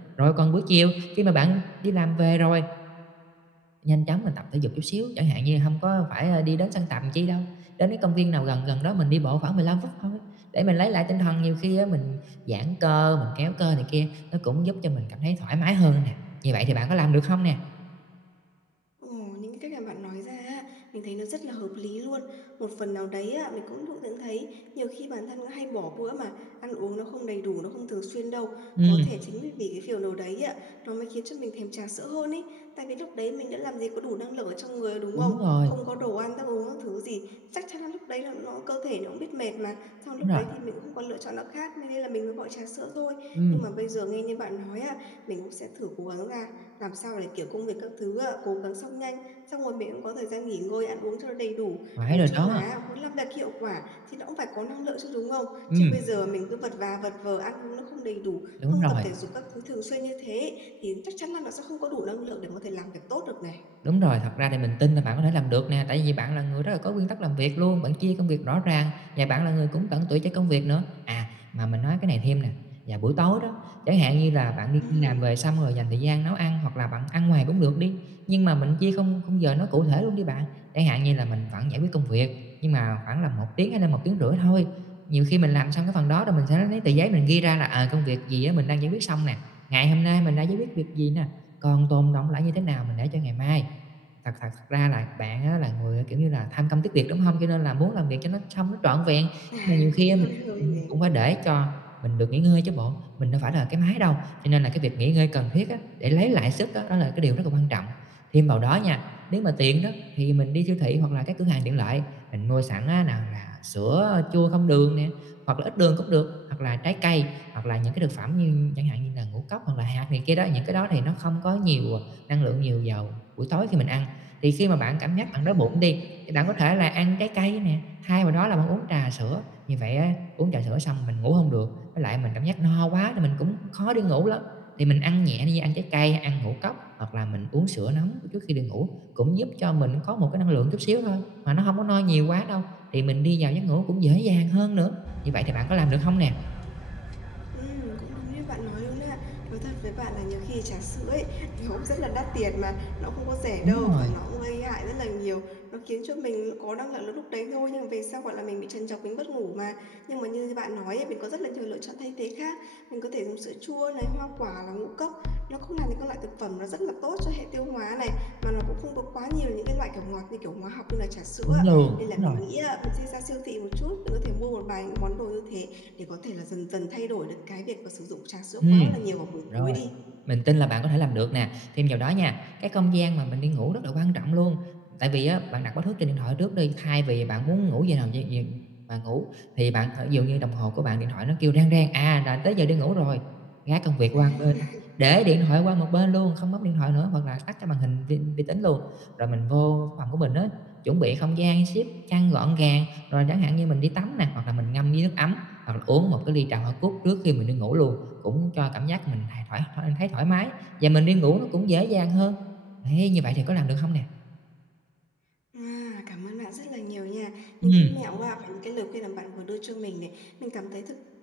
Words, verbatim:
Rồi còn buổi chiều khi mà bạn đi làm về rồi, nhanh chóng mình tập thể dục chút xíu, chẳng hạn như hông có phải, a, đi đến sân tập làm chi đâu, đến cái công viên nào gần gần đó mình đi bộ khoảng mười lăm phút thôi, để mình lấy lại tinh thần. Nhiều khi á mình giãn cơ, mình kéo cơ này kia, nó cũng giúp cho mình cảm thấy thoải mái hơn nè. Như vậy thì bạn có làm được hông nè? Ồ, những cái cách mà bạn nói ra á, mình thấy nó rất là hợp lý luôn. Một phần nào đấy á, mình cũng tự nhận thấy nhiều khi bản thân hay bỏ bữa mà, ăn uống nó không đầy đủ, nó không thường xuyên đâu. Có thể Ừm. chính vì vì cái điều nào đấy á, nó mới khiến cho mình thèm trà sữa hơn ấy. Tại vì lúc đấy mình đã làm gì có đủ năng lượng ở trong người, đúng không? Đúng rồi. Không có đồ ăn thức uống các thứ gì, chắc chắn là lúc đấy là nó cơ thể nó cũng biết mệt mà. Xong Đúng lúc rồi. đấy thì mình cũng không có lựa chọn nào khác, nên nên là mình mới gọi trà sữa thôi. Nhưng mà Ừm. bây giờ nghe như bạn nói á, mình cũng sẽ thử cố gắng ra làm sao để, kiểu, công việc các thứ á, cố gắng xong nhanh, xong rồi mình cũng có thời gian nghỉ ngơi, ăn uống cho nó đầy đủ. Phải Nói rồi chung là đó. á, muốn làm việc hiệu quả thì nó cũng phải có năng lượng chứ, đúng không? Chứ bây Ừm. giờ mình cứ vật vã, vật vờ, ăn uống nó không đầy đủ, Đúng không tập rồi. thể dục các thứ thường xuyên như thế thì chắc chắn là nó sẽ không có đủ năng lượng để có thể làm việc tốt được này. Đúng rồi, thật ra thì mình tin là bạn có thể làm được nè, tại vì bạn là người rất là có nguyên tắc làm việc luôn, bạn chia công việc rõ ràng và bạn là người cũng tận tụy cho công việc nữa. À, mà mình nói cái này thêm nè, vào buổi tối đó, chẳng hạn như là bạn đi làm Ừm. về xong rồi dành thời gian nấu ăn hoặc là bạn ăn ngoài cũng được đi, nhưng mà mình chia không khung giờ nó cụ thể luôn đi bạn. Chẳng hạn như là mình vẫn giải quyết công việc, nhưng mà khoảng là một tiếng hay là một tiếng rưỡi thôi. Nhiều khi mình làm xong cái phần đó rồi mình sẽ lấy tờ giấy mình ghi ra là, ờ, công việc gì á mình đang giải quyết xong nè, ngày hôm nay mình đã giải quyết việc gì nè, còn tồn đọng lại như thế nào mình để cho ngày mai. Thật thật thật ra là bạn á là người, kiểu như là, tham công tiếc việc, đúng hông? Cho nên là muốn làm việc cho nó xong nó trọn vẹn, À, nhưng mà nhiều khi á mình, đúng rồi ừm, này. cũng phải để cho mình được nghỉ ngơi chứ bộ, mình đâu phải là cái máy đâu. Cho nên là cái việc nghỉ ngơi cần thiết á, để lấy lại sức á, đó là cái điều rất là quan trọng. Thêm vào đó nha, nếu mà tiện đó thì mình đi siêu thị hoặc là các cửa hàng tiện lợi, mình mua sẵn á nào là sữa chua không đường nè, hoặc là ít đường cũng được, hoặc là trái cây, hoặc là những cái thực phẩm như chẳng hạn như là ngũ cốc hoặc là hạt này kia đó, những cái đó thì nó không có nhiều, ờ, năng lượng nhiều vào buổi tối khi mình ăn. Thì khi mà bạn cảm giác bạn đói bụng đi, thì bạn có thể là ăn trái cây nè, thay vào đó là bạn uống trà sữa, như vậy á, uống trà sữa xong mình ngủ hông được, với lại mình cảm giác no quá thì mình cũng khó đi ngủ lắm. Thì mình ăn nhẹ đi, ăn trái cây, ăn ngũ cốc hoặc là mình uống sữa nóng trước khi đi ngủ, cũng giúp cho mình có một cái năng lượng chút xíu thôi, mà nó hông có no nhiều quá đâu, thì mình đi vào giấc ngủ cũng dễ dàng hơn nữa. Như vậy thì bạn có làm được hông nè? Ừm, cũng đúng như bạn nói luôn á. Nói thật với bạn là nhiều khi trà sữa ấy, nó cũng rất là đắt tiền mà, nó không có rẻ Đúng đâu và rồi. nó cũng gây hại rất là nhiều. Nó khiến cho mình có năng lượng lúc đấy thôi, nhưng mà về sau, gọi là, mình bị trằn trọc, mình mất ngủ mà. Nhưng mà như bạn nói ấy, mình có rất là nhiều lựa chọn thay thế khác. Mình có thể dùng sữa chua này, hoa quả là ngũ cốc, nó cũng là những cái loại thực phẩm nó rất là tốt cho hệ tiêu hóa này, mà nó cũng không có quá nhiều những cái loại, kiểu, ngọt như kiểu hóa học như là trà sữa. Đúng luôn, Nên là đúng rồi. mình nghĩ á, mình sẽ ra siêu thị một chút, mình có thể mua một vài những món đồ như thế để có thể là dần dần thay đổi được cái việc mà sử dụng trà sữa quá Ừm, là nhiều vào buổi tối rồi, đi. mình tin là bạn có thể làm được nè. Thêm vào đó nha, cái không gian mà mình đi ngủ rất là quan trọng luôn, tại vì á, bạn đặt báo thức trên điện thoại trước đi, thay vì bạn muốn ngủ giờ nào giờ giờ bạn ngủ, thì bạn ví dụ như đồng hồ của bạn điện thoại nó kêu reng reng, à, là tới giờ đi ngủ rồi, gác công việc qua một bên, để điện thoại qua một bên luôn, không bấm điện thoại nữa hoặc là tắt cái màn hình vi vi tính luôn. Rồi mình vô phòng của mình á, chuẩn bị không gian xếp chăn gọn gàng, rồi chẳng hạn như mình đi tắm nè, hoặc là mình ngâm với nước ấm, hoặc là uống một cái ly trà hoa cúc trước khi mình đi ngủ luôn, cũng cho cảm giác mình thải thoải thoải thấy thoải mái và mình đi ngủ nó cũng dễ dàng hơn. Đấy, như vậy thì có làm được hông nè? À, cảm ơn bạn rất là nhiều nha. Những cái Ừm. mẹo á và những cái lời khuyên mà bạn vừa đưa cho mình này, mình cảm thấy thực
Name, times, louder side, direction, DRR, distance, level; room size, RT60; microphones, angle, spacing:
voice 1, 0.2-2.7 3.8-7.5 7.8-10.2 10.5-12.2 12.5-16.1 16.4-17.6 28.8-29.1 35.1-35.7 40.2-40.4 43.4-43.6 52.0-52.6 55.7-56.0 58.6-59.1 63.8-71.3 71.5-72.5 72.9-73.6 73.9-78.0 78.3-80.5 80.7-82.3 82.6-84.7 85.1-89.4 89.7-91.3 91.6-93.7 94.2-100.3 100.6-101.7 102.0-104.2 104.4-107.9 108.3-109.0 109.3-112.0 112.3-115.1 115.5-116.3 116.6-117.3 117.5-122.0 122.3-124.1 124.4-126.0 126.3-131.7 131.9-134.4 134.8-136.7 137.0-138.9 139.2-142.6 142.9-144.9 145.2-146.4 153.6-154.1 171.5-172.4 178.6-179.0 179.5-179.8 180.3-182.3 182.6-184.6 185.0-193.2 193.7-194.7 195.0-198.8 199.2-200.5 200.8-205.4 205.7-208.0 208.2-210.5 210.8-212.4 212.8-214.1 217.6-217.9, right 3 dB, 35° right, 13 dB, 0.5 m, -23 dB
voice 2, 19.0-35.4 35.7-46.5 46.8-49.2 49.5-63.6 74.8-75.3 99.5-101.0 125.2-125.8 126.3-126.6 147.5-171.6 172.0-179.9 194.1-194.8 215.5-221.0, left 1 dB, 35° left, 6 dB, 1.1 m, -34 dB
sound 1, 145.0-155.1, right 1 dB, ahead, 0.9 m, -36 dB
sound 2, 164.0-164.5 165.2-166.3 167.2-167.7 168.1-170.2 170.9-171.9 172.8-173.4 173.7-175.2, left 2 dB, 65° left, 0.5 m, -31 dB
28.0 x 25.5 x 4.9 m, 2.4 s
head